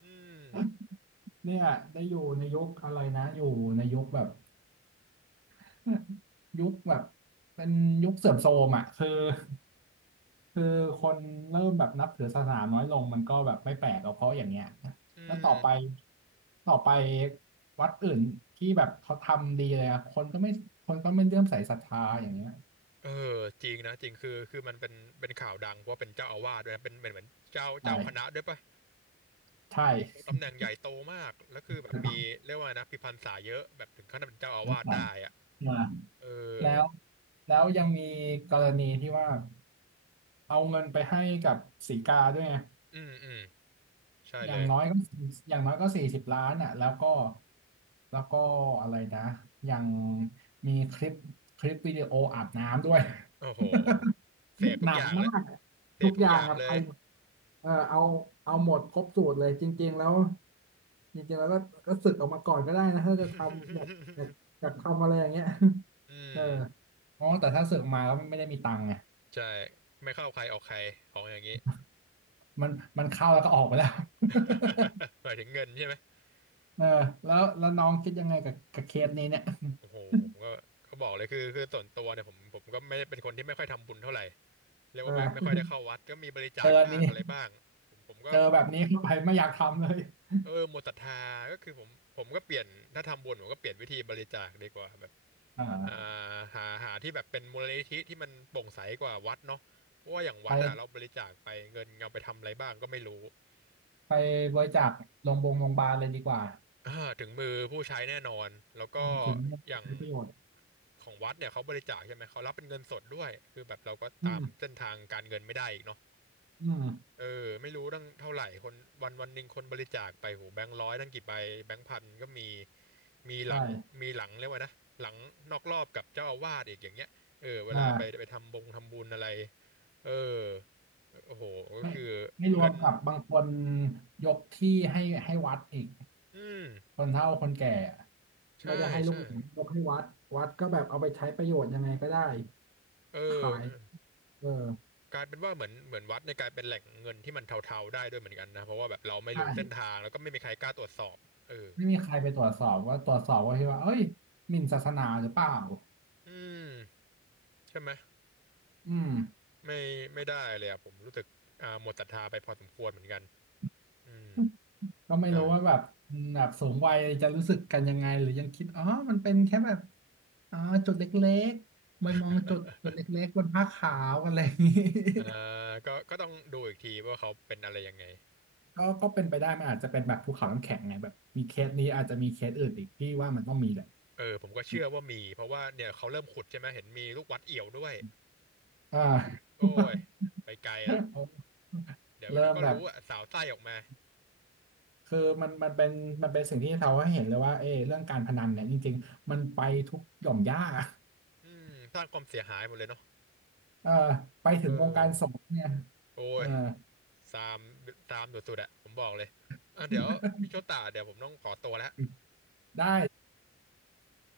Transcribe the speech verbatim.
อืมเนี่ยได้อยู่ในยุคอะไรนะอยู่ในยุคแบบยุคแบบเป็นยุคเสื่อมโทรมอ่ะคือคือคนเริ่มแบบนับถือศาสนาน้อยลงมันก็แบบไม่แปลกหรอกเพราะอย่างเงี้ยอืแล้วต่อไปมต่อไปวัดอื่นที่แบบเขาทำดีเลยอะคนก็ไม่คนก็ไม่เลื่อมใสศรัทธาอย่างเงี้ยเออจริงนะจริงคือคือมันเป็นเป็นข่าวดังเพราะเป็นเจ้าอาวาสด้วยนะเป็นเป็นเหมือนเจ้าเจ้าคณะใช่ด้วยปะใช่ตำแหน่งใหญ่โตมากแล้วคือแบบมีเรียกว่านะพิพรรษาเยอะแบบถึงขั้นเป็นเจ้าอาวาสได้อ่ะมาเออแล้วแล้วยังมีกรณีที่ว่าเอาเงินไปให้กับสีกาด้วยไง อืมอืมใช่เลยอย่างน้อยก็อย่างน้อยก็สี่สิบล้านอ่ะแล้วก็แล้วก็อะไรนะยังมีคลิปคลิปวิดีโออาบน้ำด้วย โอ้โหเสพ หนักมาทุกอย่างเลยกทุกเสพทุกอย่างอะไปอย่างเลยเออเอาเอาหมดครบสูตรเลยจริงๆแล้วจริงๆแล้วก็ก็สึกออกมาก่อนก็ได้นะถ้าจะทำอยากอยากอยากทำอะไรอย่างเงี้ย อื เออมอ๋อแต่ถ้าสึกมาก็ไม่ได้มีตังค์ไงใช่ไม่เข้าใครออกใครของอย่างนี้ มันมันเข้าแล้วก็ออกไปแล้ว หมายถึงเงินใช่ไหม เออแล้วแล้วน้องคิดยังไงกับกับเคสนี้เนี่ย โอ้โหผมก็เขาบอกเลยคือคือส่วนตัวเนี่ยผมผมก็ไม่ได้เป็นคนที่ไม่ค่อยทำบุญเท่าไหร่เรียกเอว่าไม่ไม่ค่อยได้อเข้าวัดก็มีบริจาคบ้างเจออันนี้อะไรบ้างผมผมก็เจอแบบนี้เข้าไปไม่อยากทำเลยเออหมดศรัทธาก็คือผมผมก็เปลี่ยนถ้าทำบุญผมก็เปลี่ยนวิธีบริจาคดีกว่าแบบอ่อ่าาหาหาที่แบบเป็นมูลนิธิที่มันโปร่งใสกว่าวัดเนาะเพราะว่าอย่างวัดอะเราไปบริจาคไปเงินเอาไปทำอะไรบ้างก็ไม่รู้ไปบริจาคโรงพยาบาลโรงพยาบาลเลยดีกว่าอ่าถึงมือผู้ใช้แน่นอนแล้วก็ถึงอย่าง ใช้ประโยชน์ของวัดเนี่ยเขาบริจาคใช่ไหมเขารับเป็นเงินสดด้วยคือแบบเราก็ตามอืมเส้นทางการเงินไม่ได้อีกเนาะอืมเออไม่รู้ตั้งเท่าไหร่คนวันวันหนึ่งคนบริจาคไปโหแบงค์ร้อยตั้งกี่ใบแบงค์พันก็มีมีหลังใช่มีหลังเรียกว่านะหลังนอกรอบกับเจ้าอาวาสอีกอย่างเงี้ยเออเวลาไปอ่าไปทำบงทำบุญอะไรเออโอ้โหก็ไม่คือไม่รวเงินมกับบางคนยกที่ให้ให้วัดอีกอืมคนเฒ่าคนแก่อะใช่ไม่ได้ให้ลูกใช่หลานยกให้วัดวัดก็แบบเอาไปใช้ประโยชน์ยังไงก็ได้เออ ขายเออกลายเป็นว่าเหมือนเหมือนวัดในยกลายเป็นแหล่งเงินที่มันเทาๆได้ด้วยเหมือนกันนะเพราะว่าแบบเราไม่รู้เส้นใช่ ทางแล้วก็ไม่มีใครกล้าตรวจสอบเออไม่มีใครไปตรวจสอบว่าตรวจสอบว่าที่ว่าเอ้ยหมิ่นศาสนาหรือเปล่าอืมใช่ไหมอืมไม่ไม่ได้เลยอะผมรู้สึกอ่าหมดศรัทธาไปพอสมควรเหมือนกันอืมก็ไม่ใช่รู้ว่าแบบแบบสูงวัยจะรู้สึกกันยังไงหรือยังคิดอ๋อมันเป็นแค่แบบอ๋อจุดเล็กๆไม่มองจุดจุดเล็กๆบนผ้าขาวอะไรอย่างนี้ อ่าก็ก็ต้องดูอีกทีว่าเขาเป็นอะไรยังไง ก็ก็เป็นไปได้มันอาจจะเป็นแบบภูเขาน้ำแข็งไงแบบมีเคสนี้อาจจะมีเคสอื่นอีกที่ว่ามันต้องมีแหละเออผมก็เชื่อว่ามีเพราะว่าเนี่ยเขาเริ่มขุดใช่ไหมเห็นมีลูกวัดเอี่ยวด้วยอ่า โอ้ยไปไกลละเดี๋ยวเดี๋ยวก็เริ่มแบบ รู้อะสาวไส้ออกมาคือมันมันเป็นมันเป็นสิ่งที่เราให้เห็นเลยว่าเออเรื่องการพนันเนี่ยจริงๆมันไปทุกหย่อมย่า อืมสร้างความเสียหายหมดเลยเนาะเออไปเอถึงวงการสองฆ์เนี่ยโอ้เออยซามซามสุดๆอะผมบอกเลยอ่ะเดี๋ยวพี่โชตาเดี๋ยวผมต้องขอตัวแล้วได้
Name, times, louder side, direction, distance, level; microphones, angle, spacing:
voice 1, 0.0-0.6 15.2-15.6 23.0-28.6 30.3-35.3 36.2-36.8 42.9-43.5 44.2-44.7 53.4-54.0 54.6-55.3 56.0-56.8 63.2-64.3 66.1-66.6 69.3-69.7 70.0-71.6 74.3-74.9 75.2-76.0 79.9-80.6 80.9-84.3 84.9-87.5 87.9-88.4 90.5-95.1 95.8-99.6 100.1-103.3 106.8-110.1 111.0-116.0 117.2-122.7 123.2-124.7 125.0-127.1 127.4-129.5 130.0-130.6 131.1-132.9 136.3-136.8 138.6-139.4 143.1-143.8 145.1-151.2 151.5-151.8 156.3-156.9 157.7-158.0 159.6-161.2 161.6-163.3 164.0-164.4 165.3-165.5 172.1-173.0 175.2-178.2 184.2-188.0 189.6-190.0 190.5-191.0 192.2-193.9 201.4-203.0 204.7-205.1 206.2-206.6 207.3-209.3 209.8-210.2 210.5-211.9, right 3 dB, 60° right, 5.2 m, -39 dB
voice 2, 1.4-4.4 5.6-6.2 6.5-7.1 7.6-9.6 10.6-14.9 15.3-16.0 16.7-17.4 17.8-22.6 27.8-28.1 29.7-30.4 31.9-32.2 34.6-35.1 35.6-36.1 36.6-36.9 37.5-39.5 40.5-42.7 44.4-47.4 48.1-50.3 50.6-51.3 51.6-53.3 53.6-54.1 54.6-55.4 56.0-56.9 57.6-60.4 61.1-63.9 64.2-64.3 64.6-65.8 66.3-66.7 67.2-69.0 71.7-71.8 72.6-74.9 76.8-79.8 80.1-80.3 85.1-85.7 86.6-87.3 88.3-90.5 95.6-95.9 100.5-100.7 104.1-106.6 109.0-109.6 109.9-110.3 114.2-114.5 116.6-117.0 123.5-123.8 127.7-128.0 131.8-132.0 132.4-135.9 137.0-138.0 138.6-142.5 143.4-143.7 144.4-144.8 149.4-149.7 151.8-154.1 154.5-155.8 158.9-159.3 164.4-164.5 164.8-169.9 170.5-171.6 172.0-175.3 178.8-183.8 188.9-190.3 190.9-191.3 191.7-192.0 192.3-192.8 195.1-200.9 203.8-205.8 206.4-206.7 209.9-210.3 212.0-212.1 212.7-213.1, right 4 dB, 90° right, 0.7 m, -28 dB
head